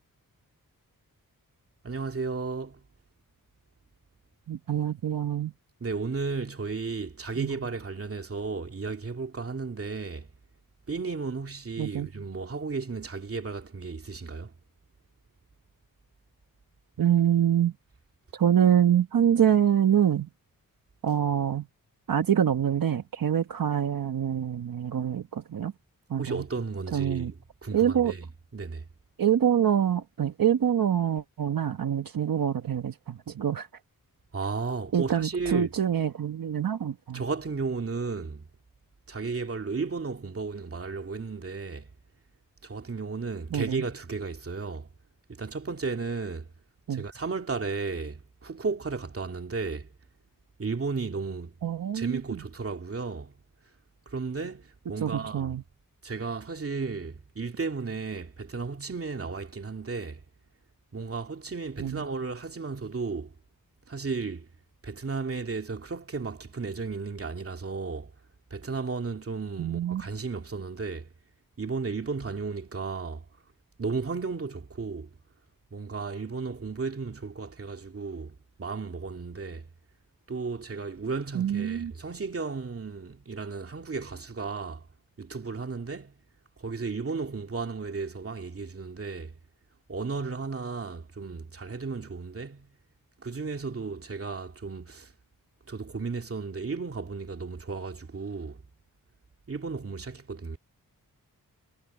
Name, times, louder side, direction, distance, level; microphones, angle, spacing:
voice 1, 1.8-2.8 5.8-10.3 10.9-14.5 26.2-28.3 28.5-28.8 34.3-35.7 37.1-38.5 39.1-41.9 42.6-44.9 45.3-46.5 46.9-49.9 50.6-51.6 51.9-53.3 54.1-55.5 56.0-60.2 60.9-63.3 63.9-64.5 64.8-68.1 68.5-71.1 71.6-73.3 73.8-75.1 75.7-79.7 80.3-84.9 85.2-86.1 86.6-89.3 89.9-92.7 93.2-95.1 95.7-98.6 99.5-100.6, right 4 dB, 40° right, 2.5 m, -34 dB
voice 2, 4.5-5.5 7.4-7.6 11.8-12.1 17.0-17.7 18.3-20.3 21.0-21.7 22.1-25.7 26.1-26.4 26.9-27.3 27.7-28.1 29.2-33.7 34.9-37.2 43.5-43.8 46.9-47.0 51.6-52.4 55.0-55.6 61.8-62.0 69.6-70.0 81.3-81.9, right 9 dB, 70° right, 1.2 m, -25 dB
wide cardioid pair, 145°, 35 cm